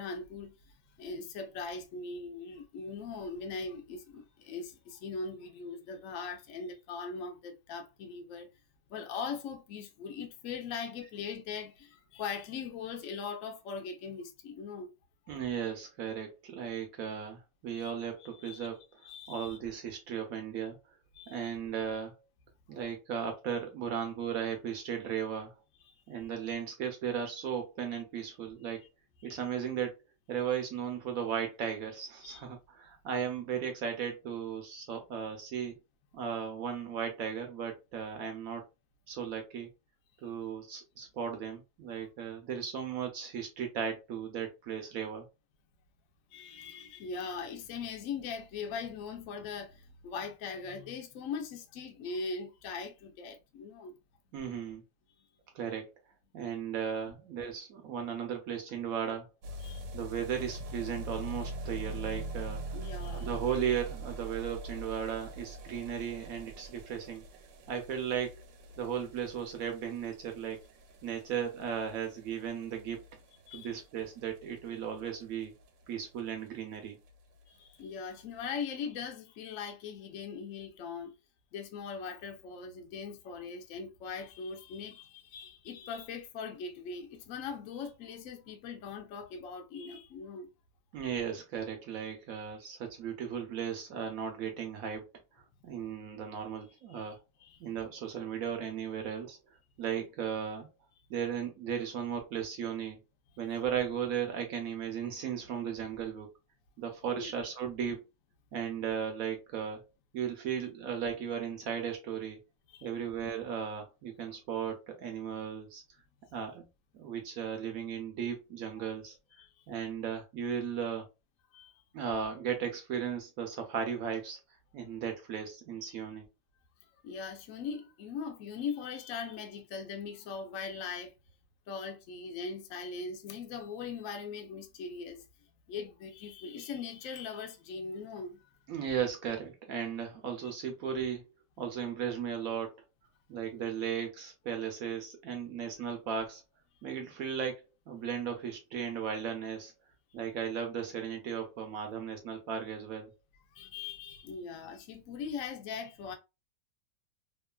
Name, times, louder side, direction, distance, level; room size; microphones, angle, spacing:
voice 1, 0.0-8.5 8.9-14.9 15.3-15.4 17.8-17.9 18.2-18.7 19.0-19.6 21.2-21.5 27.9-28.0 29.3-29.4 32.2-32.4 46.3-53.9 55.2-55.3 59.6-59.8 62.7-63.3 73.5-73.7 77.5-81.2 81.5-90.5 96.9-97.1 97.4-97.6 107.1-107.3 112.7-112.9 118.8-118.9 119.4-119.5 121.5-121.8 126.8-131.1 131.7-135.2 135.7-138.5 153.5-156.2, left 5 dB, 70° left, 0.8 m, -40 dB
voice 2, 15.3-18.8 19.3-20.8 21.3-22.2 22.7-25.5 26.1-28.8 29.2-29.9 30.3-35.8 36.1-38.6 39.1-39.7 40.2-45.3 54.3-54.8 55.5-55.9 56.3-59.3 59.9-62.8 63.1-67.2 67.7-68.4 68.8-70.6 71.0-73.0 73.5-75.5 75.9-77.0 90.9-95.1 95.6-97.2 97.6-99.4 99.8-100.7 101.1-103.0 103.4-106.3 106.8-108.0 108.5-109.8 110.1-112.4 112.8-115.8 116.3-116.7 116.9-119.2 119.7-121.1 121.9-124.4 124.7-126.3 138.7-141.2 141.6-142.7 143.3-146.4 146.8-149.7 150.1-153.1, right 8 dB, 70° right, 0.8 m, -36 dB
sound 1, 59.4-76.2 76.5-76.6 76.8-76.9 77.1-77.2 77.4-77.5 78.2-78.3, right 1 dB, 90° right, 1.2 m, -43 dB
2.9 x 2.4 x 2.2 m
omnidirectional pair, 1.9 m